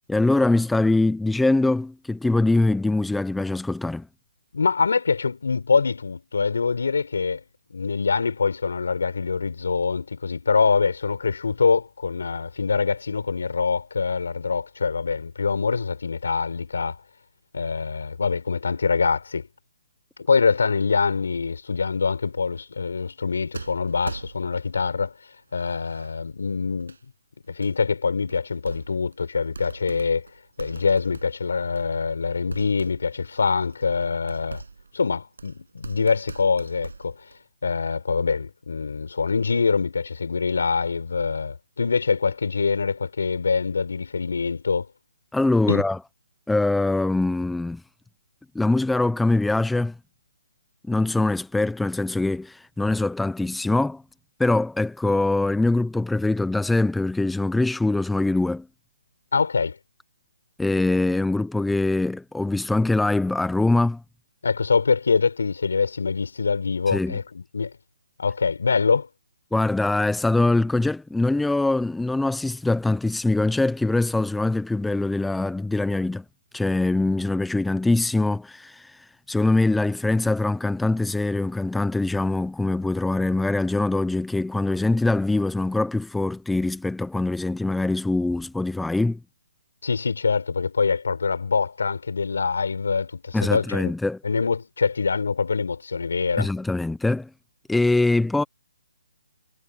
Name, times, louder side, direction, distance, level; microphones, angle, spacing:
voice 1, 0.1-4.1 45.3-46.0 46.5-47.8 48.5-49.9 50.9-54.0 54.4-58.7 60.6-64.0 66.9-67.2 69.5-76.2 76.5-89.2 93.3-94.2 96.4-97.3 97.7-98.4, left 2 dB, ahead, 0.5 m, -23 dB
voice 2, 4.5-7.4 7.7-17.0 17.5-19.5 20.3-25.1 25.5-27.0 27.5-30.3 30.6-34.6 34.9-37.2 37.6-44.9 45.7-45.8 59.3-59.8 64.4-67.7 68.2-69.1 89.8-93.9 94.2-96.5, left 5 dB, 75° left, 4.1 m, -24 dB
sound 1, 23.5-24.8 25.5-26.2 26.8-27.0 27.6-27.7 28.3-29.2 29.4-32.1 32.5-37.4, right 4 dB, 85° right, 7.8 m, -41 dB
hypercardioid pair, 175°, 0 cm